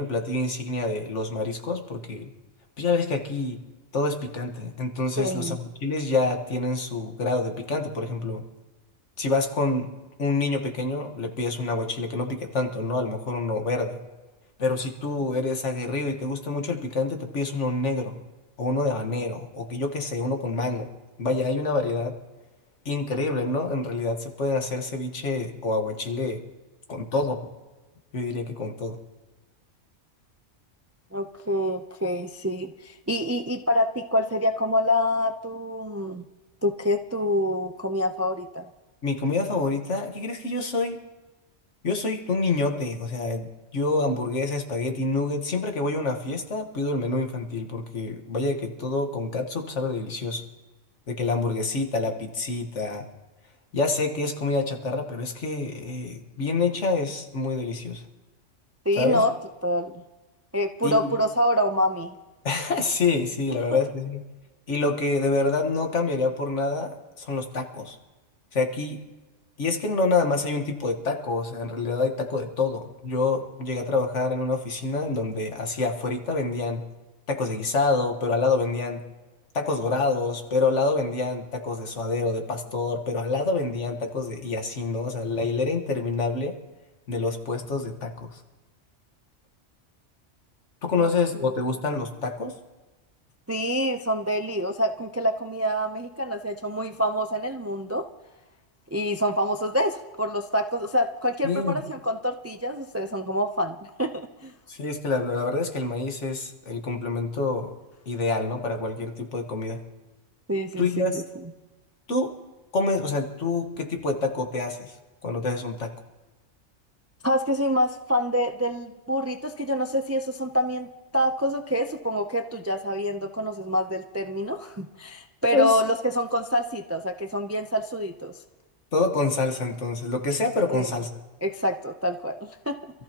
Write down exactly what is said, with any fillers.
el platillo insignia de los mariscos, porque pues ya ves que aquí todo es picante. Entonces los Sí. aguachiles ya tienen su grado de picante. Por ejemplo, si vas con un niño pequeño, le pides un aguachile que no pique tanto, ¿no? A lo mejor uno verde. Pero si tú eres aguerrido y te gusta mucho el picante, te pides uno negro, o uno de habanero, o que yo qué sé, uno con mango. Vaya, hay una variedad increíble, ¿no? En realidad se puede hacer ceviche o aguachile con todo. Yo diría que con todo. Ok, ok, sí. Y, y, y para ti, ¿cuál sería como la, tu, tu qué, tu comida favorita? Mi comida favorita, ¿qué crees que yo soy? Yo soy un niñote, o sea, yo hamburguesa, espagueti, nuggets, siempre que voy a una fiesta pido el menú infantil porque vaya que todo con catsup sabe delicioso. De que la hamburguesita, la pizzita, ya sé que es comida chatarra, pero es que eh, bien hecha es muy deliciosa, Sí, ¿sabes? no, total. Eh, puro, puro Y sabor a umami. sí, sí, la verdad es que sí. Y lo que de verdad no cambiaría por nada son los tacos. O sea, aquí, y es que no nada más hay un tipo de taco, o sea, en realidad hay taco de todo. Yo llegué a trabajar en una oficina en donde hacia afuera vendían tacos de guisado, pero al lado vendían tacos dorados, pero al lado vendían tacos de suadero, de pastor, pero al lado vendían tacos de... y así, ¿no? O sea, la hilera interminable de los puestos de tacos. ¿Tú conoces o te gustan los tacos? Sí, son deli, o sea, como que la comida mexicana se ha hecho muy famosa en el mundo y son famosos de eso, por los tacos, o sea, cualquier Sí. preparación con tortillas, ustedes son como fan. Sí, es que la, la verdad es que el maíz es el complemento ideal, ¿no? Para cualquier tipo de comida. Sí, Tú sí, sí, sí, dirías, sí. tú comes, o sea, tú, ¿qué tipo de taco te haces cuando te haces un taco? Sabes que soy más fan de, del burrito, es que yo no sé si esos son también tacos o qué, supongo que tú ya sabiendo conoces más del término, pero Pues los que son con salsita, o sea, que son bien salsuditos. todo con salsa entonces, lo que sea, pero con Sí, salsa. exacto, tal cual.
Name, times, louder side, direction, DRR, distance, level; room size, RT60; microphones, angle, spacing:
voice 1, 0.0-2.3 2.8-3.6 3.9-8.4 9.2-9.9 10.2-14.0 14.6-18.2 18.6-20.9 21.2-22.1 22.9-26.4 26.9-27.5 28.1-29.0 39.0-41.0 41.8-43.5 43.7-50.4 51.1-53.1 53.7-58.0 59.0-59.2 60.8-61.2 62.4-64.2 64.7-68.0 68.5-69.0 69.6-76.8 77.3-79.0 79.5-86.6 87.1-88.4 90.8-92.6 101.4-101.8 104.7-107.8 108.1-109.8 110.8-111.2 112.1-112.3 112.7-114.9 115.2-115.9 125.5-125.8 128.9-131.1, left 3 dB, 70° left, 5 dB, 1.8 m, -27 dB
voice 2, 5.2-5.6 31.1-36.2 36.6-38.6 58.9-59.3 59.6-60.0 60.5-62.1 63.7-63.8 91.0-91.1 91.4-91.5 93.5-98.1 98.9-104.5 110.5-111.2 117.2-120.9 121.1-128.3 130.7-130.9 131.4-132.3 132.7-132.8, equal, 20° right, 6 dB, 0.4 m, -26 dB
27.0 x 14.0 x 2.9 m, 1.2 s
omnidirectional pair, 1.3 m